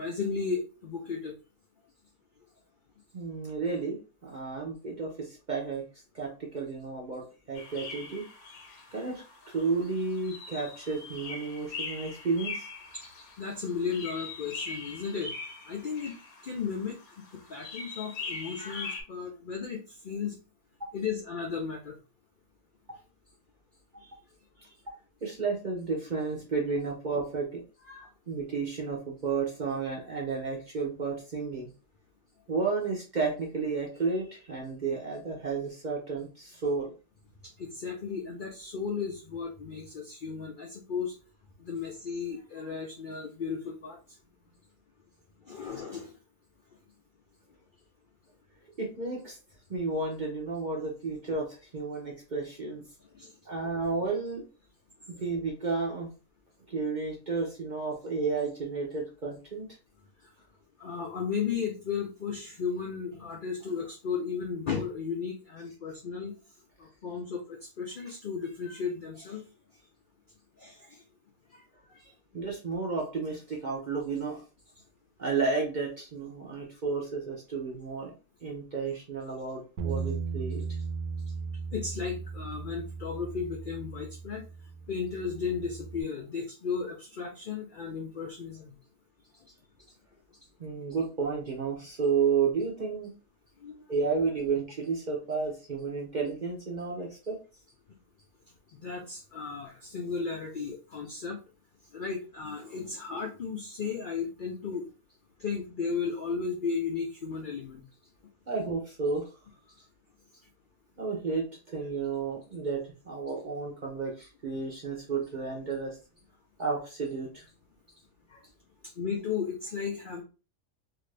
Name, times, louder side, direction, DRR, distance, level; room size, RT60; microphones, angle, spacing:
voice 1, 0.0-1.3 13.4-15.3 15.7-16.2 16.4-17.0 17.3-20.4 20.9-22.0 24.0-24.1 24.6-24.7 27.8-28.1 37.6-41.1 41.6-44.0 45.5-46.1 53.1-53.3 60.8-66.3 66.8-69.4 70.6-71.0 71.5-71.6 72.0-72.1 81.7-84.4 84.9-88.8 93.6-93.7 98.7-101.4 101.9-104.9 105.4-107.8 118.3-118.4 119.0-120.2, left 6 dB, 60° left, 0 dB, 0.5 m, -34 dB
voice 2, 3.1-4.0 4.2-5.8 6.1-8.2 8.9-12.7 25.2-27.6 28.3-31.7 32.5-36.9 48.8-49.4 49.7-52.8 53.5-54.4 55.1-56.1 56.7-59.7 72.3-74.4 75.2-78.1 78.4-80.6 90.6-93.1 93.9-97.4 108.5-109.3 111.0-116.0 116.6-117.5, right 4 dB, 45° right, -1 dB, 0.6 m, -32 dB
sound 1, 7.6-19.0, left 4 dB, 80° left, 1.3 m, -42 dB
Bass guitar, 79.8-86.0, right 5 dB, 80° right, 1.0 m, -37 dB
2.8 x 2.5 x 3.2 m, 0.33 s
omnidirectional pair, 1.5 m